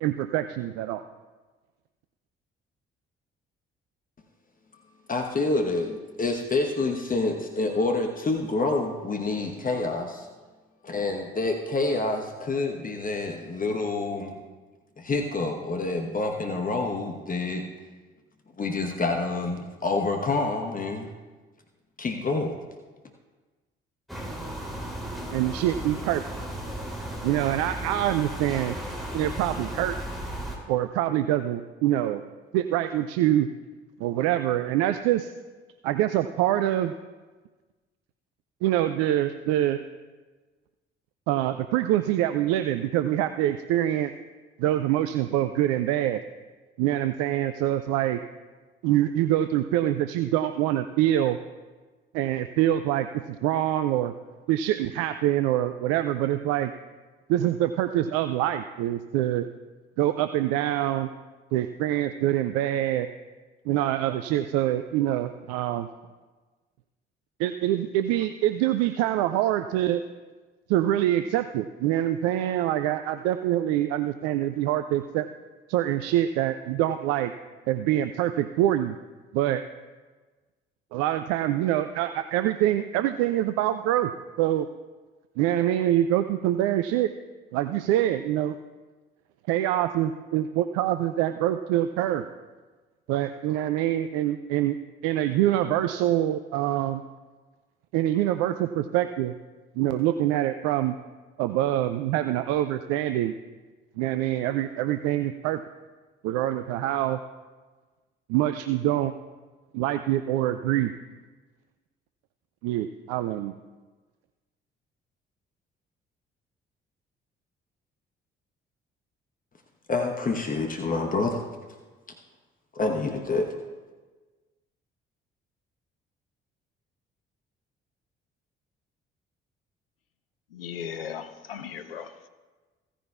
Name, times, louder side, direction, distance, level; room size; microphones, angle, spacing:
voice 1, 0.0-1.0 25.3-26.2 27.2-28.8 29.1-30.0 30.7-32.2 32.5-33.5 34.0-35.3 35.8-36.9 38.6-39.8 41.3-44.1 44.6-46.2 46.8-48.2 48.8-51.4 52.1-54.1 54.5-56.7 57.3-59.5 60.0-61.1 61.5-63.1 63.6-65.9 67.4-70.0 70.7-75.3 75.7-77.3 77.7-79.0 79.3-79.6 80.9-84.1 84.4-84.7 85.4-87.1 87.5-88.6 89.5-92.3 93.1-94.8 95.0-97.0 97.9-99.3 99.8-101.0 101.4-103.4 104.0-105.6 106.2-107.2 108.3-109.1 109.7-110.9 112.6-113.6, right 13 dB, 60° right, 0.4 m, -25 dB
voice 2, 5.1-10.3 10.8-14.4 15.0-17.6 18.6-21.1 22.0-22.6 119.9-121.4 122.7-123.6, left 3 dB, 30° left, 1.1 m, -27 dB
sound 1, 24.1-30.6, right 1 dB, ahead, 3.1 m, -35 dB
voice 3, 130.5-132.3, left 8 dB, 80° left, 0.5 m, -37 dB
16.0 x 9.9 x 2.4 m
figure-of-eight pair, 45°, 29 cm